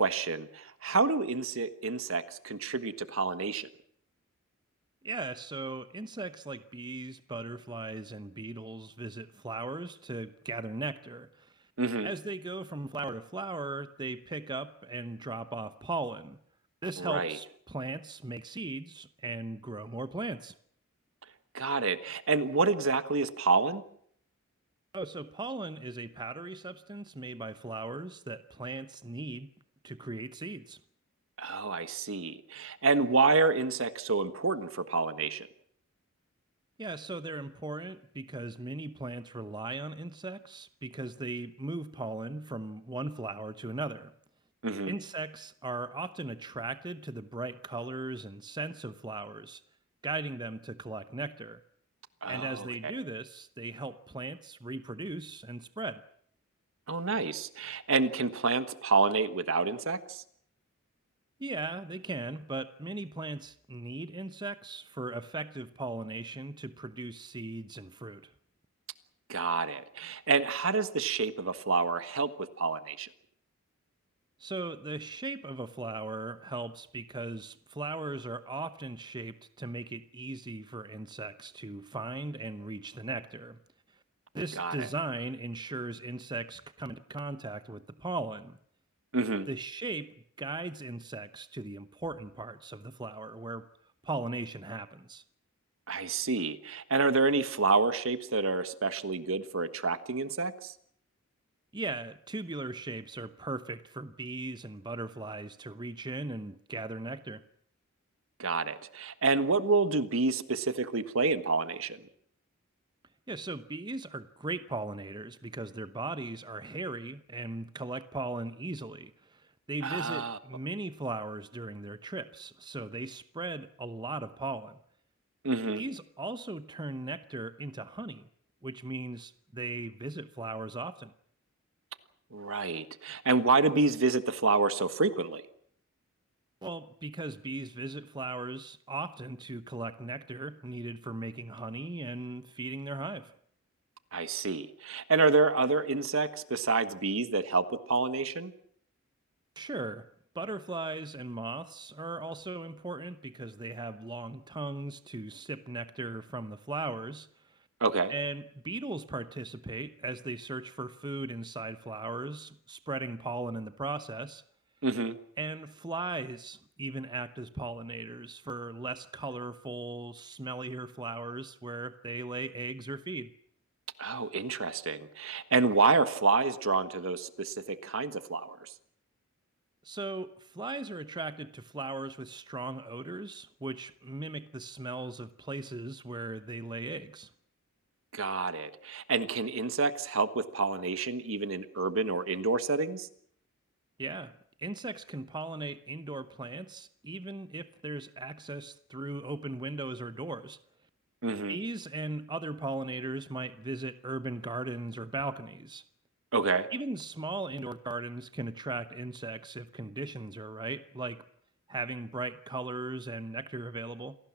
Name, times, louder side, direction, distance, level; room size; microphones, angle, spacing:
voice 1, 0.0-3.7 11.8-12.1 17.0-17.4 21.5-23.8 31.4-35.5 44.6-44.9 52.2-52.7 56.9-60.2 69.3-73.1 84.6-84.9 89.1-89.5 95.9-100.7 108.4-112.0 119.8-120.4 125.4-125.8 132.3-135.4 144.1-148.5 157.8-158.1 164.8-165.2 174.0-178.7 188.1-193.1 201.2-201.6 206.3-206.7, right 4 dB, 70° right, 1.4 m, -28 dB
voice 2, 5.0-11.7 12.0-16.4 16.8-20.5 24.9-29.5 29.8-30.8 36.8-44.1 44.9-49.6 50.0-51.6 52.3-56.0 61.4-68.3 74.4-83.6 84.3-88.6 89.5-93.7 94.0-95.2 101.7-107.4 113.3-124.8 125.8-128.3 128.6-131.1 136.6-143.3 149.6-150.1 150.3-157.6 158.1-164.4 165.4-173.3 179.8-187.3 194.0-200.6 201.5-205.8 206.7-211.2 211.7-214.2, right 2 dB, 20° right, 0.9 m, -38 dB
27.5 x 18.0 x 7.4 m
head